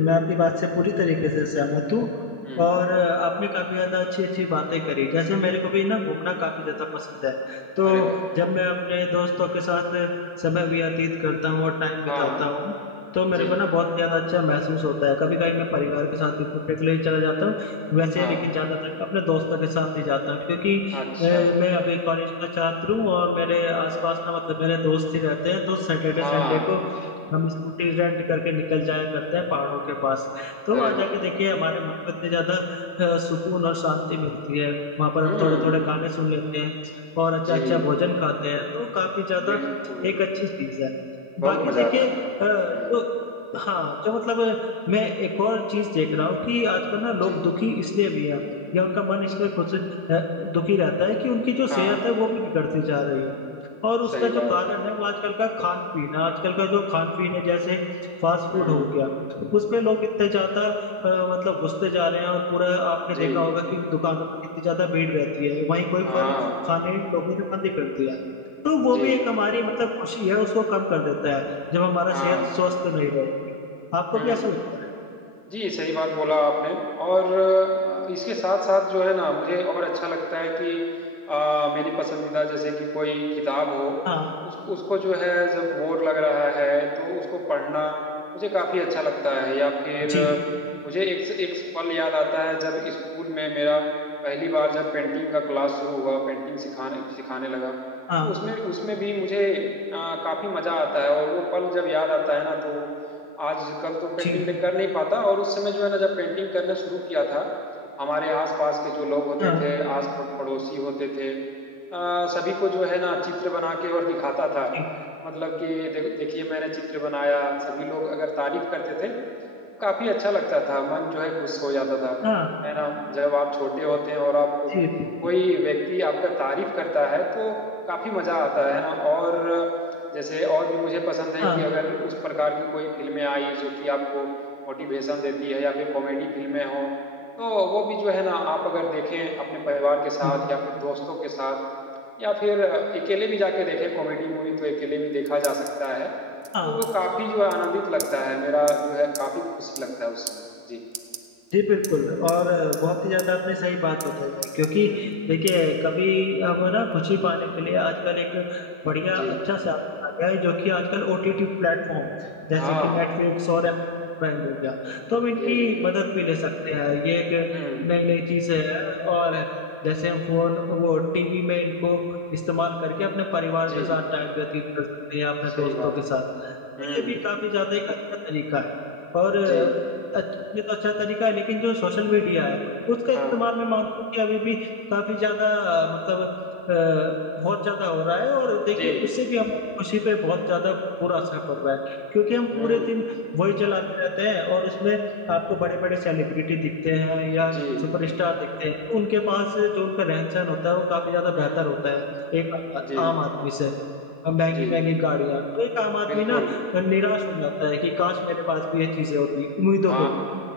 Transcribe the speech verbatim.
मैं आपकी बात से पूरी तरीके से सहमत हूँ हुँ। और आपने काफ़ी ज़्यादा अच्छी-अच्छी बातें करी। जैसे मेरे को भी ना घूमना काफ़ी ज़्यादा पसंद है। तो अरे वाह! जब मैं अपने दोस्तों के साथ समय व्यतीत करता हूँ और टाइम हाँ। बिताता हूँ, तो मेरे को जी। ना बहुत ज़्यादा अच्छा महसूस होता है। कभी-कभी मैं परिवार के साथ भी घूमने के लिए चला जाता हूँ, वैसे हाँ। लेकिन ज़्यादातर मैं अपने दोस्तों के साथ ही जाता हूँ क्योंकि अ, अच्छा। मैं अभी कॉलेज का छात्र हूँ और मेरे आस-पास ना मतलब मेरे दोस्त ही रहते हैं, तो सैटरडे संडे हाँ। को हम स्कूटी रेंट करके निकल जाया करते हैं पहाड़ों के पास। तो अरे वहाँ वाह! जाके देखिए हमारे मन को इतनी ज़्यादा अ, सुकून और शांति मिलती है। वहाँ पर हम थोड़े-थोड़े हुँ। गाने सुन लेते हैं और अच्छा-अच्छा जी, भोजन खाते हैं, तो काफ़ी ज़्यादा बिल्कुल। एक अच्छी चीज़ है। बहुत बाकी मज़ा आता देखिए है। अ, हुँ। जो हाँ, जो मतलब मैं एक और चीज़ देख रहा हूँ कि आजकल ना लोग जी। दुखी इसलिए भी हैं या उनका मन इसलिए खुश अ, दुखी रहता है कि उनकी जो हाँ, सेहत है वो भी बिगड़ती जा रही है। और उसका सही जो बात। कारण है वो आजकल का खान-पीन है। आजकल का जो खान-पीन है जैसे फ़ास्ट फ़ूड हो हुँ। गया, उसपे लोग इतने ज़्यादा अ, मतलब घुसते जा रहे हैं और पूरा आपने जी। देखा होगा कि दुकानों पे कितनी ज़्यादा भीड़ रहती है। वहीं कोई फल हाँ। खाने लोगों ने बंद ही कर दिया है। तो वो भी जी। एक हमारी मतलब खुशी है उसको कम कर देता है, जब हमारा सेहत हाँ। स्वस्थ नहीं रहेगी। आपको भी ऐसा हुँ। लगता है? जी, सही बात बोला आपने और अ, इसके साथ-साथ जो है ना मुझे और अच्छा लगता है कि अ, मेरी पसंदीदा जैसे कि कोई किताब हो, हाँ, उस उसको जो है जब बोर लग रहा है तो उसको पढ़ना मुझे काफ़ी अच्छा लगता है या फिर जी। मुझे एक स एक पल याद आता है जब स्कूल में मेरा पहली बार जब पेंटिंग का क्लास शुरू हुआ, पेंटिंग सिखाने सिखाने लगा, तो हाँ, उसमें उसमें भी मुझे अ, काफ़ी मज़ा आता है और वो पल जब याद आता है ना तो आजकल तो जी। पेंटिंग मैं कर नहीं पाता और उस समय जो है ना जब पेंटिंग करना शुरू किया था, हमारे आस-पास के जो लोग होते हाँ, थे, आस प पड़ोसी होते थे अ, सभी को जो है ना चित्र बना के और दिखाता था। जी। मतलब कि देखो देखिए मैंने चित्र बनाया, सभी लोग अगर तारीफ़ करते थे, तो काफ़ी अच्छा लगता था, मन जो है खुश हो जाता था, हाँ, है ना? जब आप छोटे होते हैं और आपको जी, बिल्कुल। कोई व्यक्ति आपका तारीफ़ करता है, तो काफ़ी मज़ा आता है, है ना? और जैसे और भी मुझे पसंद है कि हाँ, अगर उस प्रकार की कोई फ़िल्में आई जो कि आपको मोटिवेशन देती है या फिर कॉमेडी फ़िल्में हों, तो वो भी जो है ना आप अगर देखें अपने परिवार के हाँ, साथ या फिर दोस्तों के साथ या फिर अकेले भी जाके देखें कॉमेडी मूवी तो अकेले भी देखा जा सकता है। तो हाँ। वो काफ़ी जो है आनंदित लगता है, मेरा जो है काफ़ी खुशी लगता है उस समय। जी। जी, बिल्कुल और बहुत ही ज़्यादा आपने सही बात बताई है क्योंकि देखिए कभी हम ना खुशी पाने के लिए आजकल एक बढ़िया जी। अच्छा साधन आ गया है जो कि आजकल ओटीटी प्लेटफ़ॉर्म जैसे कि हाँ। नेटफ्लिक्स और अमेज़न प्राइम हो गया, तो हम जी। इनकी मदद भी ले सकते हैं। ये एक हुँ। नई-नई चीज़ें हैं और जैसे हम फ़ोन वो टीवी में इनको इस्तेमाल करके अपने परिवार के जी, साथ टाइम व्यतीत कर सकते हैं या अपने सही दोस्तों के बात। साथ। तो ये भी हुँ। काफ़ी ज़्यादा एक अच्छा तरीका है और जी। अच्छ ये तो अच्छा तरीका है, लेकिन जो सोशल मीडिया है, उसका हाँ। इस्तेमाल मैं मानता हूँ कि अभी भी काफ़ी ज़्यादा मतलब अ, बहुत ज़्यादा हो रहा है और जी। देखिए उससे भी हमारी खुशी पे बहुत ज़्यादा बुरा असर पड़ रहा है। क्योंकि हम पूरे हुँ। दिन वही चलाते रहते हैं और उसमें आपको बड़े-बड़े सेलिब्रिटी दिखते हैं या जी। सुपरस्टार दिखते हैं, तो उनके पास जो उनका रहन-सहन होता है, वो काफ़ी ज़्यादा बेहतर हुँ। होता है, एक अ, जी। आम आदमी से। अ, जी। महँगी-महँगी गाड़ियाँ, तो एक आम आदमी ना बिल्कुल। अ, निराश हो जाता है कि काश मेरे पास भी ये चीज़ें होती, उम्मीदों के हाँ। ऊपर।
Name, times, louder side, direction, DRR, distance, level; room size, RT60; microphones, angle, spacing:
voice 1, 0.0-2.1 2.6-8.1 8.4-10.1 10.4-12.7 13.1-36.7 37.2-39.6 40.0-40.9 41.4-42.1 42.4-43.0 43.5-44.6 44.9-48.4 48.7-49.8 50.1-53.3 53.8-57.8 58.2-59.1 59.4-64.3 64.6-66.3 66.6-68.2 68.6-71.4 71.7-73.3 73.9-74.9 84.1-84.3 90.1-90.3 98.1-98.3 104.2-104.4 109.4-109.6 114.7-114.8 122.2-122.5 124.7-125.1 131.4-131.7 140.2-140.3 146.5-146.8 151.5-163.7 164.2-169.5 169.8-172.0 172.3-177.9 178.2-178.7 179.1-179.8 180.1-180.3 180.5-182.6 182.9-186.3 186.7-195.0 195.3-197.5 197.8-202.0 202.3-203.7 204.2-210.1, left 5 dB, 65° left, 4 dB, 1.2 m, -24 dB
voice 2, 7.8-8.1 12.1-12.4 13.4-13.5 18.2-18.4 20.9-21.5 26.1-26.7 30.7-31.1 35.2-35.7 37.5-37.8 39.5-40.1 41.4-42.1 42.7-43.0 47.2-47.4 51.7-52.0 54.1-54.5 58.5-58.9 63.1-63.4 66.1-66.5 68.9-69.2 72.1-72.5 74.1-74.4 75.5-80.8 81.3-84.0 84.6-88.0 88.3-90.4 90.8-93.9 94.2-97.7 98.2-102.9 103.4-107.5 108.0-111.4 111.9-114.8 115.2-119.1 119.8-122.2 122.6-124.7 125.2-127.6 127.9-129.7 130.1-134.3 134.6-136.9 137.4-141.6 142.2-146.1 146.6-150.4 150.7-150.8 154.9-155.1 159.2-159.3 162.6-163.0 165.4-165.8 167.5-167.8 173.7-173.9 175.6-175.9 176.8-177.1 179.5-179.7 183.1-183.4 188.8-189.0 192.5-192.9 197.5-197.8 201.3-201.6 202.9-203.1 204.5-204.9 206.1-206.5 209.9-210.1, left 1 dB, ahead, -1 dB, 1.4 m, -25 dB
sound 1, 144.9-145.9 146.4-146.9 147.2-147.3 147.5-147.7 148.0-148.1 148.7-148.8 149.2-149.3 149.6-150.0 150.3-150.4 150.9-151.5 151.8-152.4 152.7-152.9 153.2-153.3 153.6-154.1 154.4-155.1 155.5-155.6 156.1-157.0, right 10 dB, 70° right, 1.1 m, -36 dB
15.0 x 8.2 x 8.7 m, 2.6 s
omnidirectional pair, 1.8 m